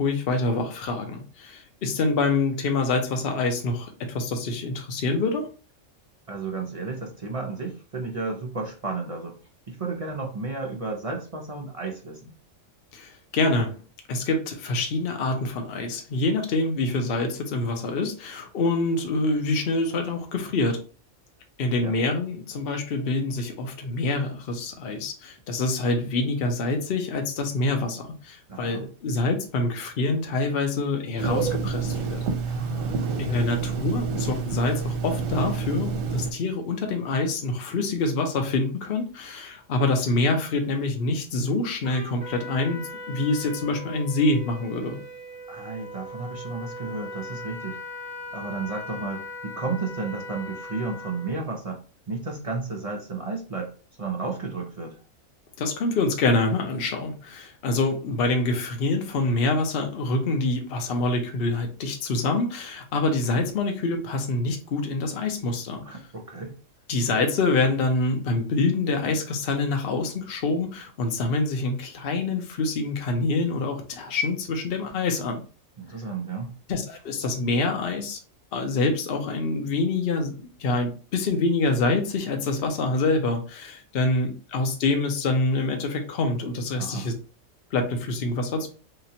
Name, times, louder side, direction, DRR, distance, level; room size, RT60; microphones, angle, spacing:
voice 1, 0.0-5.5 12.9-13.7 14.1-20.8 21.6-32.2 33.2-45.0 55.6-65.8 66.9-75.4 76.7-78.2 78.5-87.1 87.7-88.7, left 3 dB, 55° left, 4 dB, 0.8 m, -26 dB
voice 2, 6.3-9.4 9.7-12.3 21.8-22.0 28.5-28.9 32.5-33.4 45.5-47.8 48.3-51.8 52.1-53.7 54.0-55.0 65.8-66.6 75.8-76.5 86.8-87.1, right 4 dB, 55° right, 1 dB, 0.4 m, -33 dB
Telephone, 31.2-36.3, right 5 dB, 90° right, 1.1 m, -28 dB
Trumpet, 41.8-51.4, left 1 dB, 25° left, 2.0 m, -39 dB
3.3 x 2.8 x 2.8 m, 0.36 s
omnidirectional pair, 1.4 m